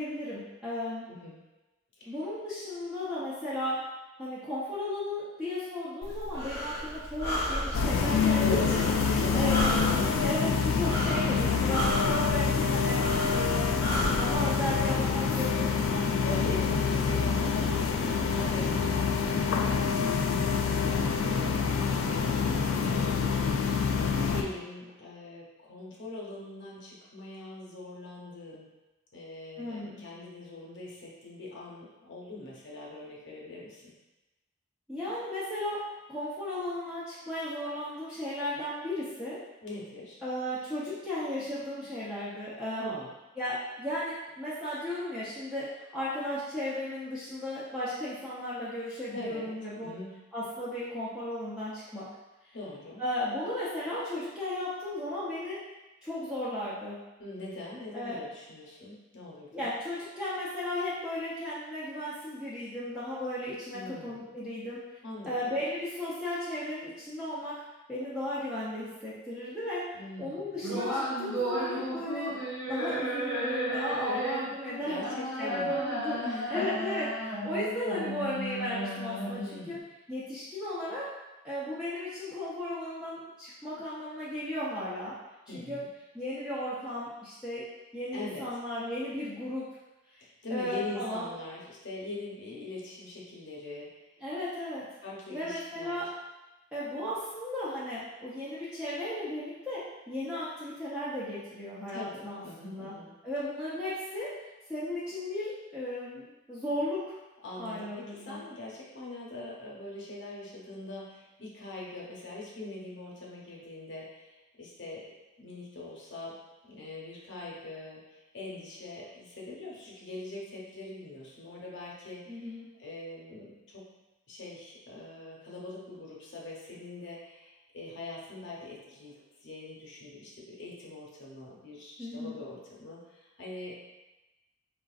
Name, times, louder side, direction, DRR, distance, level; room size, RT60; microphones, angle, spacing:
voice 1, 0.0-1.0 2.1-3.8 4.2-9.7 10.2-16.3 16.7-16.8 29.6-30.0 34.9-39.4 40.2-42.9 43.4-49.9 50.3-52.1 53.0-55.6 56.0-57.0 57.9-58.2 59.5-64.8 65.2-67.6 67.9-69.8 70.2-72.4 72.7-76.2 76.5-79.8 80.1-81.1 81.4-85.2 85.5-85.8 86.1-87.7 87.9-89.7 90.1-90.2 90.5-91.3 94.2-94.9 95.3-96.1 96.7-103.0 103.2-104.3 104.7-107.1 107.6-108.4 122.3-122.7 132.0-132.4, left 1 dB, 5° right, -11 dB, 0.5 m, -35 dB
voice 2, 1.1-1.4 2.0-2.1 8.4-8.7 9.1-10.4 16.2-20.4 20.7-23.2 24.2-28.7 29.1-33.9 39.6-40.2 42.8-43.1 49.1-49.5 49.8-50.1 52.5-53.0 57.2-59.7 63.7-64.3 65.0-65.6 69.9-70.6 74.8-75.8 76.2-76.7 79.3-79.8 85.5-85.9 88.1-88.5 90.2-93.9 95.0-96.1 101.9-103.1 107.4-115.1 115.4-116.4 116.6-123.9 124.3-133.9, left 2 dB, 60° left, -4 dB, 0.8 m, -42 dB
Breathing, 6.0-14.4, equal, 15° left, 0.9 m, -34 dB
sound 1, 7.7-24.4, left 5 dB, 90° left, 0.3 m, -27 dB
sound 2, 70.6-79.6, right 1 dB, 75° right, 1.4 m, -34 dB
3.7 x 2.4 x 2.4 m, 1.1 s
head